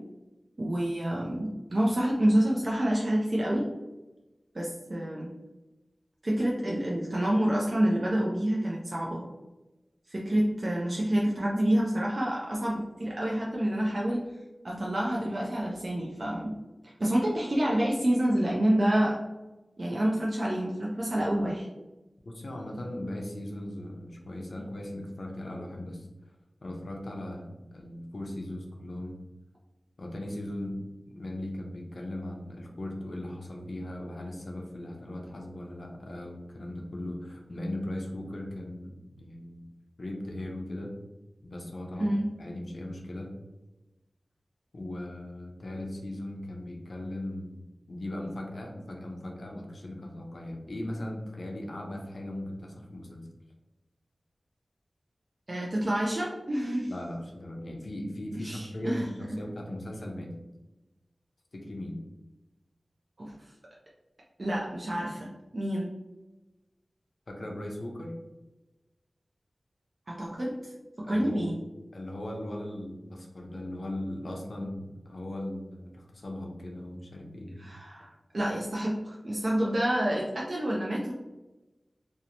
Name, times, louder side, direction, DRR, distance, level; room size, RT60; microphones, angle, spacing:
voice 1, 0.6-3.7 4.5-5.3 6.2-9.2 10.1-14.2 14.6-16.5 17.0-19.2 19.8-21.7 42.0-42.3 55.5-56.9 58.4-59.4 63.2-63.3 64.4-65.9 70.1-70.7 71.0-71.5 77.6-81.1, right 1 dB, 50° right, -4 dB, 0.4 m, -28 dB
voice 2, 22.3-26.1 26.6-29.2 30.0-30.8 31.1-39.6 40.0-40.9 41.4-43.3 44.7-53.3 56.9-60.3 61.5-62.0 67.3-68.2 71.0-71.4 71.9-77.6, left 1 dB, 70° left, 1 dB, 0.5 m, -38 dB
2.8 x 2.0 x 2.6 m, 1.1 s
wide cardioid pair, 65°, 0 cm